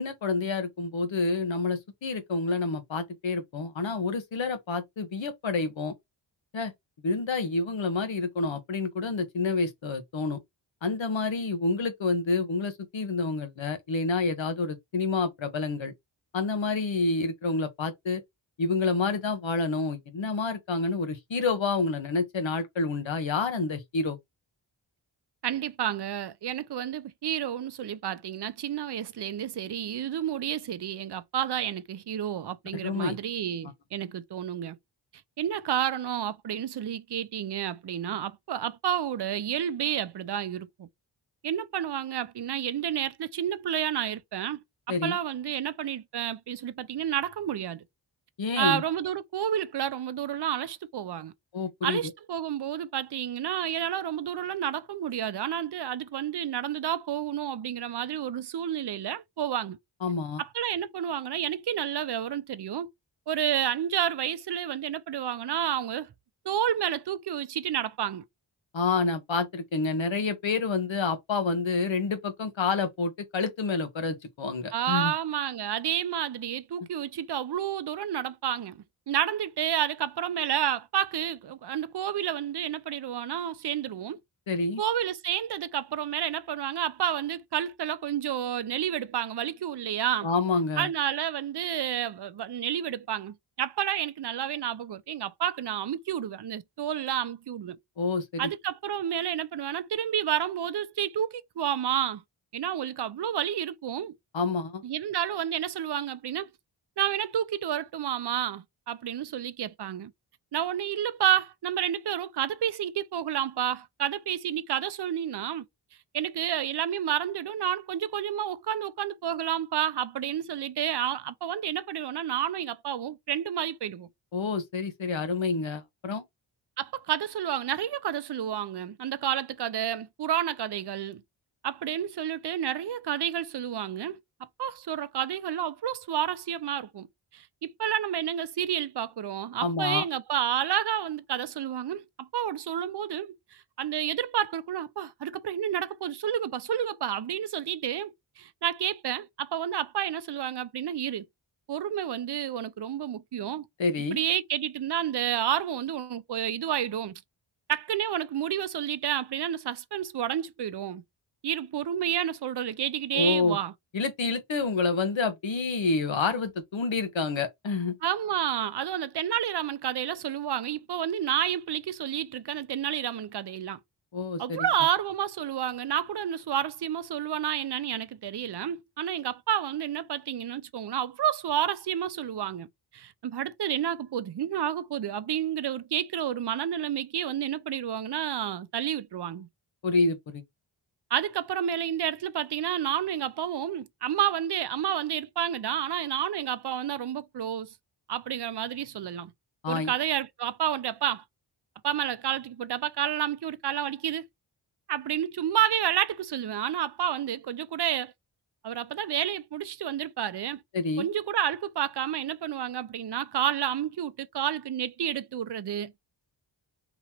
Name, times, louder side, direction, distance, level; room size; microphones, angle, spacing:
voice 1, 0.0-5.9 6.5-6.7 7.0-10.4 10.8-15.9 16.3-18.2 18.6-24.2 32.7-33.2 44.9-45.2 48.4-48.8 51.5-52.0 60.0-60.4 68.7-75.1 84.5-84.8 90.2-90.9 98.0-98.5 104.3-104.8 124.3-126.2 139.6-140.0 153.8-154.2 163.1-163.6 163.9-168.0 174.1-174.7 189.8-190.4 199.6-199.9 210.7-211.1, left 3 dB, 65° left, 1.2 m, -28 dB
voice 2, 25.4-34.8 35.4-40.9 41.4-44.6 45.0-47.8 48.6-51.3 51.8-59.8 60.4-62.9 63.3-66.1 66.4-68.2 74.7-84.2 84.8-90.3 90.8-97.8 98.4-102.2 102.5-104.1 104.8-106.5 107.0-110.1 110.5-115.7 116.1-124.1 126.8-131.2 131.6-134.2 134.6-137.1 137.3-151.2 151.7-153.7 154.1-157.1 157.7-161.0 161.4-163.7 168.0-173.8 174.4-182.7 182.9-189.5 191.1-197.7 198.1-199.3 199.7-201.2 201.8-204.2 204.9-208.1 208.6-210.6 211.0-215.9, right 10 dB, 55° right, 0.6 m, -30 dB
3.9 x 3.0 x 4.4 m
cardioid pair, 45°, 49 cm